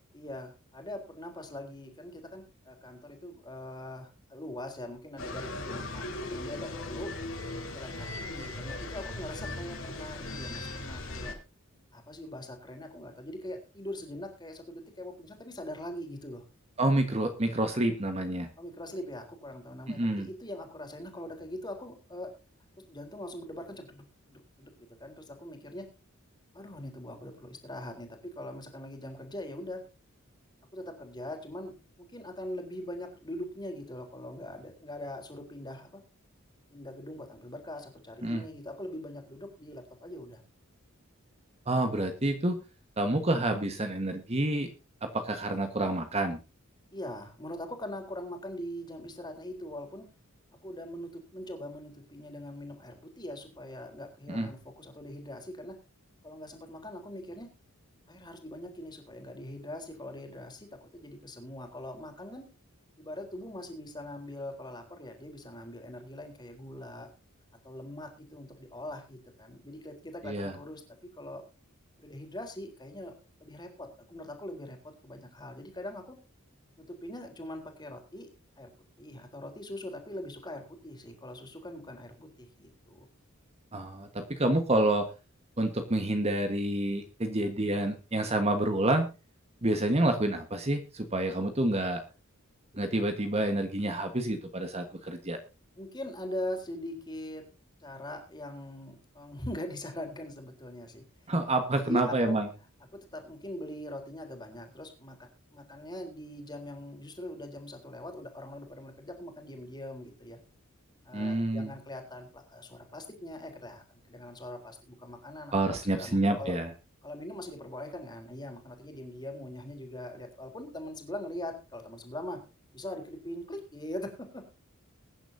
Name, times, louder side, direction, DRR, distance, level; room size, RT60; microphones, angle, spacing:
voice 1, 0.1-7.1 7.6-11.4 11.9-16.4 18.6-22.3 22.9-25.9 26.5-29.8 30.7-36.0 36.7-40.4 46.9-50.1 50.6-55.8 56.2-57.5 58.1-62.5 63.0-67.1 67.6-70.8 71.1-71.4 72.0-73.1 73.4-76.2 76.8-78.3 78.6-78.7 79.0-83.1 95.8-97.4 97.8-101.3 101.8-102.4 102.9-110.4 111.0-116.6 117.0-122.4 122.7-124.4, left 1 dB, 20° left, 4 dB, 3.7 m, -42 dB
sound 1, 5.2-11.3, left 2 dB, 70° left, 4.4 m, -38 dB
voice 2, 16.8-18.5 19.9-20.3 38.2-38.4 41.7-42.6 43.0-44.7 45.0-46.4 54.3-54.5 70.2-70.5 83.7-85.1 85.6-89.1 89.6-92.0 92.7-95.4 101.3-102.5 111.1-111.7 115.5-116.7, right 1 dB, 30° right, 6 dB, 1.4 m, -28 dB
22.5 x 10.0 x 2.7 m, 0.30 s
head